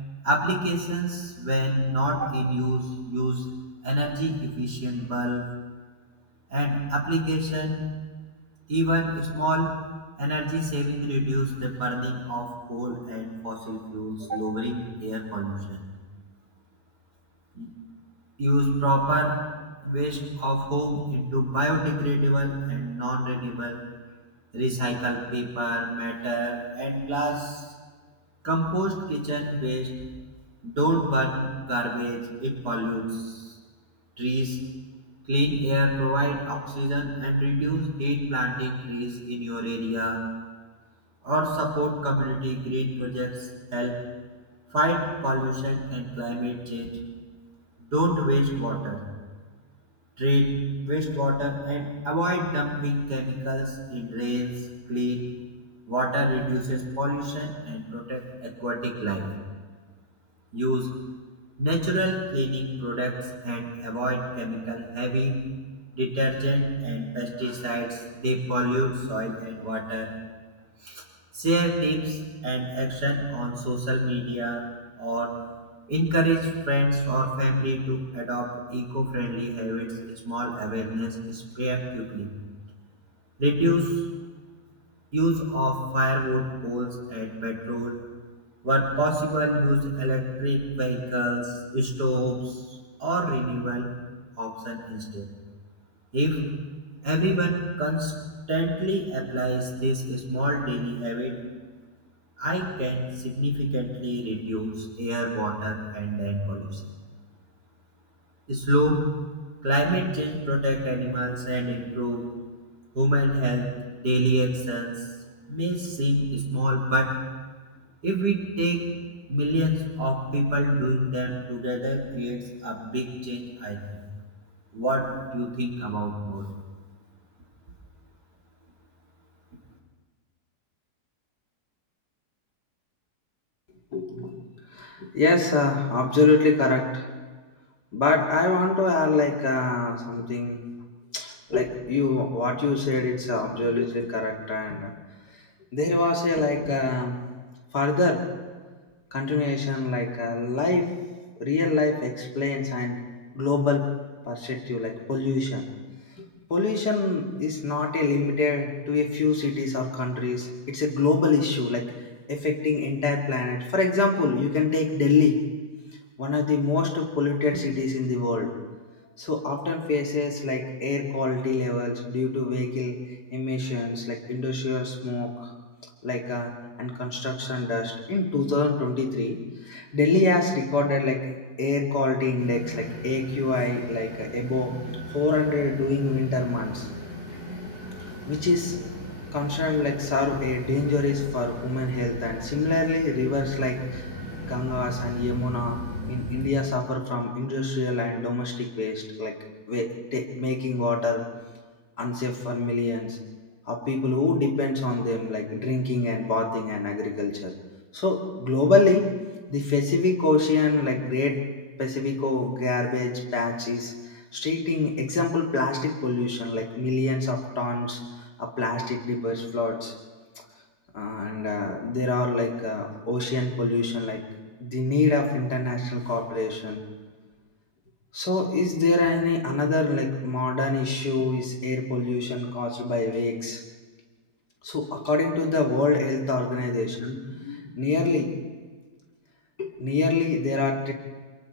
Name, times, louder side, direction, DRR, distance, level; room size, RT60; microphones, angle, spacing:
voice 1, 0.2-3.4 3.8-5.4 6.5-7.8 8.7-9.7 10.2-15.8 17.5-17.7 18.4-19.4 19.8-23.8 24.5-27.7 28.4-29.9 30.6-33.5 34.2-34.6 35.3-40.2 41.2-43.9 44.7-47.0 47.8-49.0 50.2-54.5 54.9-55.2 55.9-59.3 60.5-60.9 61.6-63.2 63.4-65.4 65.9-70.1 70.8-71.0 71.3-74.6 75.0-75.3 75.9-82.3 83.4-84.0 85.1-88.0 88.6-92.6 93.0-94.0 94.4-95.3 96.1-96.5 97.0-98.1 98.5-101.3 102.4-106.8 108.5-109.0 109.6-112.3 112.9-113.7 114.0-115.0 115.5-117.1 118.0-118.8 119.3-124.0 124.7-126.5, equal, 75° right, -1 dB, 4.6 m, -26 dB
voice 2, 133.9-134.4 134.7-137.1 137.9-140.6 141.1-144.9 145.7-147.2 147.7-148.2 149.1-150.9 151.4-153.0 153.3-153.9 154.3-155.7 156.2-161.8 162.3-165.4 166.2-168.5 169.2-175.5 176.0-176.5 176.8-179.4 179.6-181.2 181.6-184.7 185.1-186.9 188.0-188.8 189.3-194.1 194.4-195.8 196.1-199.3 199.7-201.2 202.0-203.2 203.7-207.5 207.9-209.0 209.5-211.4 211.8-219.9 220.9-224.2 224.6-226.8 228.1-233.6 234.6-238.3 239.6-240.9, left 3 dB, 75° left, 1 dB, 3.1 m, -25 dB
sound 1, 182.4-196.5, left 1 dB, 45° left, 6.9 m, -37 dB
29.0 x 26.5 x 4.5 m, 1.4 s
omnidirectional pair, 1.8 m